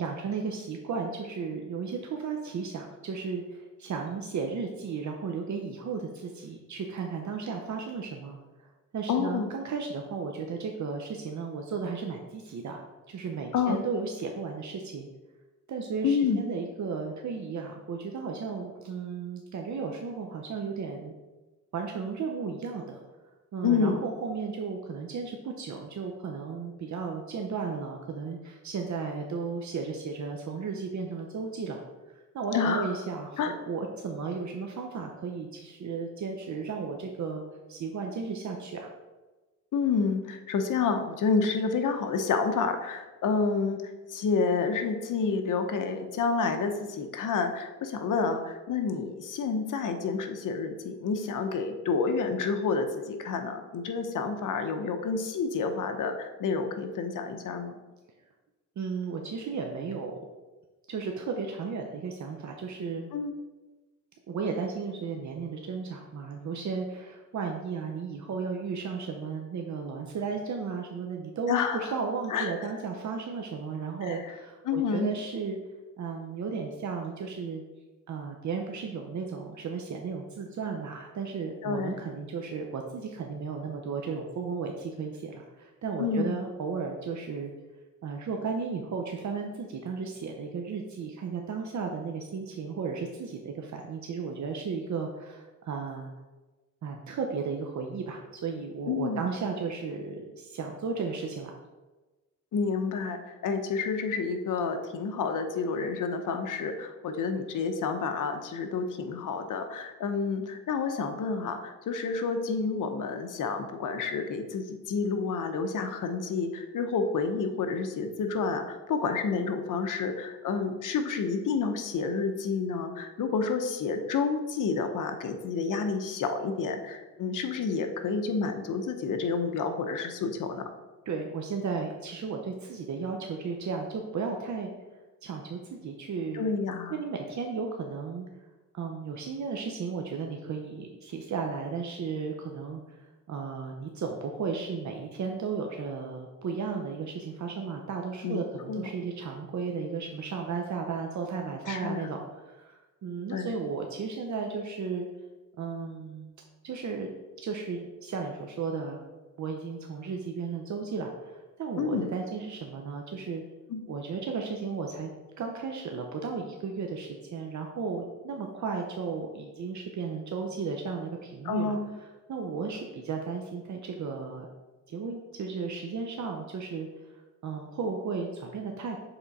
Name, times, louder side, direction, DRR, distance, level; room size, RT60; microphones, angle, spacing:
voice 1, 0.0-8.7 8.9-12.8 13.1-15.1 15.7-21.1 21.7-23.0 23.5-31.8 32.1-37.4 37.7-38.9 58.8-60.2 60.9-63.1 64.3-75.6 76.0-77.6 78.1-87.5 88.0-96.1 96.8-101.5 131.1-134.7 135.2-136.4 136.9-138.3 138.7-155.1 155.6-156.3 156.6-157.1 157.4-159.0 159.4-163.4 163.9-165.1 165.4-171.8 172.3-174.5 174.9-176.9 177.4-179.0, right 5 dB, 60° right, 2 dB, 0.7 m, -34 dB
voice 2, 9.1-9.5 13.5-13.8 16.0-16.4 23.6-24.0 32.5-32.9 33.4-33.5 39.7-43.8 44.1-57.8 63.1-63.3 71.5-71.9 72.3-72.5 74.1-74.2 74.6-75.1 81.6-82.0 86.0-86.4 98.9-99.2 102.5-130.7 136.3-136.9 148.2-148.9 151.7-152.1 153.3-153.5 161.8-162.1 163.7-163.8 171.4-171.9, left 5 dB, 75° left, 6 dB, 0.8 m, -29 dB
6.9 x 3.7 x 4.1 m, 1.2 s
cardioid pair, 95°, 32 cm